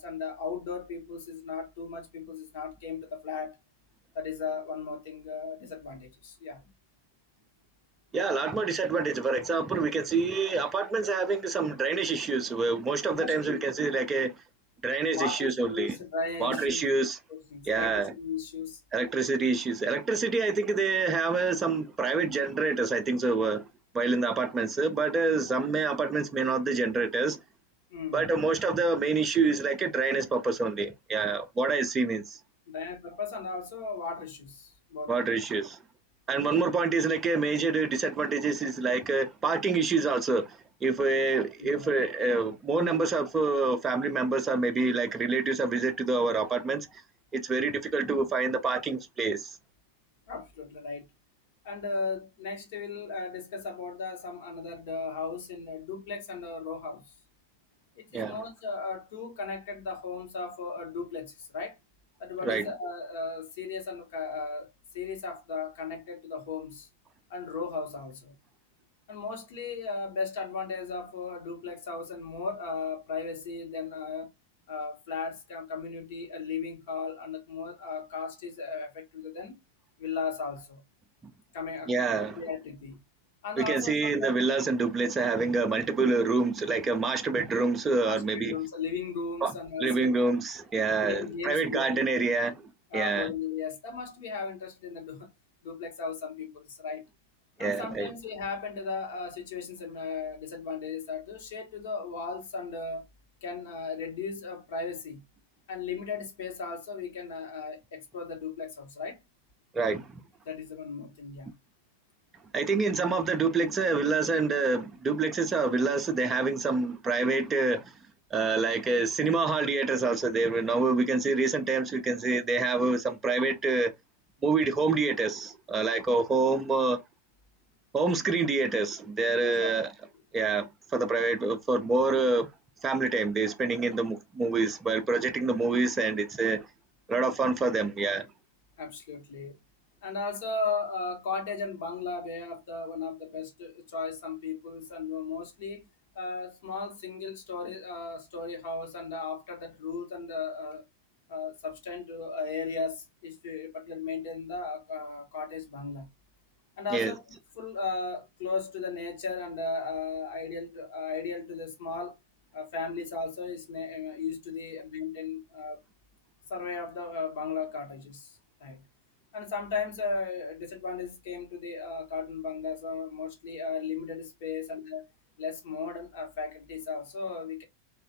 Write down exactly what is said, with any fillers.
and the outdoor peoples is not too much peoples is not came to the flat. That is uh, one more thing uh, disadvantages. Yeah. Yeah, a lot more disadvantage. For example, we can see apartments having some drainage issues. Where most of the times we can see like a drainage Water issues issues, only, dry water issues, issues. those things, Yeah, electricity issues. electricity issues. Electricity, I think they have uh, some private generators. I think so. Uh, while in the apartments, uh, but uh, some may apartments may not the generators. But uh, Mm. most of the main issue is like a drainage purpose only. Yeah, what I see means Diet purpose and also water issues, both of water them. issues. And one more point is like a major disadvantages is like uh, parking issues also. If uh, if uh, uh, more numbers of uh, family members or maybe like relatives are visit to the, our apartments, it's very difficult to find the parking place. Absolutely right. And uh, next we'll uh, discuss about the some another the house in uh, duplex and a row house. It is Yeah, most uh, uh, two connected the homes of uh, duplexes, right? That one is a, right. uh uh series and uh, uh, series of the connected to the homes and row house also. And mostly uh, best advantage of uh, duplex house and more uh, privacy than uh, uh, flats com- community a living hall and the more uh, cost is uh, effective than villas also coming uh, Yeah, compared to the and we can also see in the sometimes villas and duplexes are having uh, multiple uh, rooms like a master bedrooms uh, or master maybe bedrooms, living rooms, and living also rooms. Yeah, living games private garden room, area. uh, Yeah, bowling areas. That must be have interested in the du- duplex house. Some people's right. And yeah, right. sometimes we happen to the uh, situations and uh, disadvantages that to share to the walls and uh, can uh, reduce uh, privacy and limited space. Also, we can uh, uh, explore the duplex house. Right. Right. That is the one more thing. Yeah. I think in some of the duplex uh, villas and uh, duplexes or villas, they're having some private, uh, uh, like uh, cinema hall theaters also. There now we can see recent times we can see they have uh, some private uh, movie home theaters, uh, like a home uh, home screen theaters. They're uh, Exactly. yeah for the private uh, for more uh, family time. They're spending in the mo- movies while projecting the movies, and it's a lot of fun for them. Yeah, Absolutely. And also, uh, cottage and bungalow way of the one of the best choice. Some people's and mostly uh, small single story uh, story house and after that rules and the uh, uh, substantial uh, areas is to particularly maintain the uh, cottage bungalow and also yes, full uh, close to the nature and uh, uh, ideal to, uh, ideal to the small uh, families also is ma- uh, used to the maintain uh, survey of the uh, bangla cottages, right? And sometimes uh, disadvantages came to the uh, cotton bungalows, uh, mostly uh, limited space and uh, less modern uh, faculties also we can.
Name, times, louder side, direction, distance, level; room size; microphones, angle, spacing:
voice 1, 0.0-3.6 4.1-6.6 13.1-13.6 15.1-16.9 17.3-18.8 27.9-28.4 32.7-35.1 36.5-36.6 41.3-42.0 50.3-51.1 51.6-57.1 57.9-61.8 62.2-66.9 67.3-68.3 69.1-74.3 74.7-79.6 80.0-80.8 81.5-83.0 83.4-84.4 88.0-90.2 91.0-92.0 92.9-95.3 95.6-97.0 97.6-103.0 103.4-105.2 105.7-109.2 110.4-111.5 129.4-129.7 138.8-139.6 140.0-145.8 146.1-150.8 151.3-156.1 156.8-162.1 162.5-165.8 166.5-168.8 169.3-175.0 175.4-177.6, left 4 dB, 55° left, 1.1 m, -36 dB
voice 2, 8.1-14.3 14.8-15.9 16.4-17.2 17.6-18.1 18.9-23.6 23.9-27.4 28.1-32.4 35.1-35.8 36.3-46.9 47.3-49.4 58.1-58.4 62.4-62.6 81.9-82.4 83.6-88.5 89.4-89.5 89.8-92.7 92.9-93.3 97.6-98.1 109.7-110.1 112.5-117.9 118.3-123.9 124.4-127.0 127.9-129.9 130.3-132.5 132.8-136.7 137.1-138.2 156.9-157.1, right 3 dB, 20° right, 0.5 m, -27 dB
3.2 x 2.4 x 2.6 m
figure-of-eight pair, 90°, 0 cm